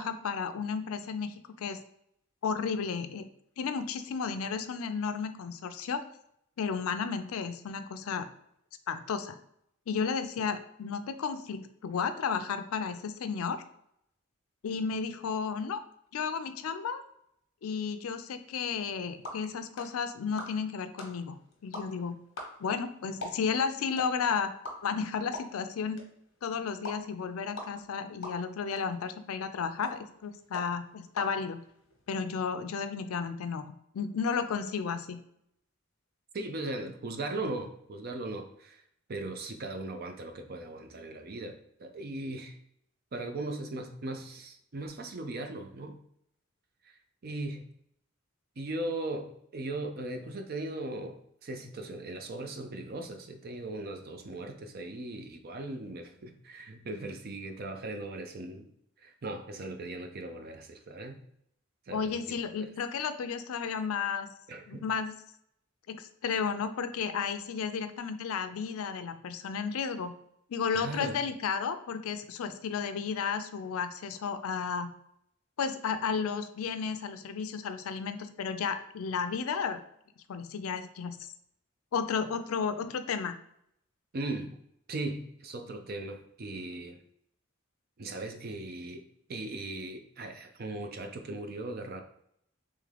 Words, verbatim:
para una empresa en México que es horrible. Eh, tiene muchísimo dinero, es un enorme consorcio, pero humanamente es una cosa espantosa. Y yo le decía, ¿no te conflictúa trabajar para ese señor? Y me dijo, no, yo hago mi chamba y yo sé que, que esas cosas no tienen que ver conmigo. Y yo digo, bueno, pues si él así logra manejar la situación todos los días y volver a casa y al otro día levantarse para ir a trabajar, esto está, está válido. Pero yo, yo definitivamente no, no lo consigo así. Sí, pues eh, juzgarlo no, juzgarlo no, pero sí cada uno aguanta lo que puede aguantar en la vida. Y para algunos es más, más, más fácil obviarlo, ¿no? Y, y yo, yo eh, incluso he tenido sí, situaciones, en las obras son peligrosas, he tenido unas dos muertes ahí, igual me, me persigue trabajar en obras, en, no, eso es lo que yo no quiero volver a hacer, ¿sabes? Oye, sí, lo- creo que lo tuyo es todavía más, más extremo, ¿no? Porque ahí sí ya es directamente la vida de la persona en riesgo. Digo, lo otro es Claro, delicado porque es su estilo de vida, su acceso a, pues, a, a los bienes, a los servicios, a los alimentos, pero ya la vida, híjole, sí, ya es, ya es otro, otro, otro tema. mm, sí, es otro tema. Y, y ¿sabes? Y, y- y, ah, un muchacho que murió de, ra-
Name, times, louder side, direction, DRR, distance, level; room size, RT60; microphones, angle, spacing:
voice 1, 0.0-1.8 2.4-3.3 3.6-6.0 6.6-8.3 8.9-9.4 9.9-13.6 14.6-15.8 16.1-17.0 17.6-21.4 21.6-22.2 22.6-24.5 24.8-26.0 26.4-31.6 32.1-35.2 61.9-64.3 64.7-65.2 65.9-70.1 70.5-74.9 75.6-79.8 80.3-81.3 81.9-83.4, left 6 dB, 80° left, 10 dB, 0.4 m, -33 dB
sound 1, 18.8-32.1, left 1 dB, 65° left, 1.0 m, -46 dB
voice 2, 36.3-38.8 39.1-42.6 43.1-46.0 46.8-47.7 48.6-58.7 59.0-61.2 61.9-62.2 62.6-62.7 64.5-64.8 70.7-71.2 84.1-84.6 84.9-87.0 88.0-92.0, right 2 dB, 45° right, 6 dB, 0.5 m, -38 dB
3.6 x 3.2 x 3.3 m, 0.73 s
head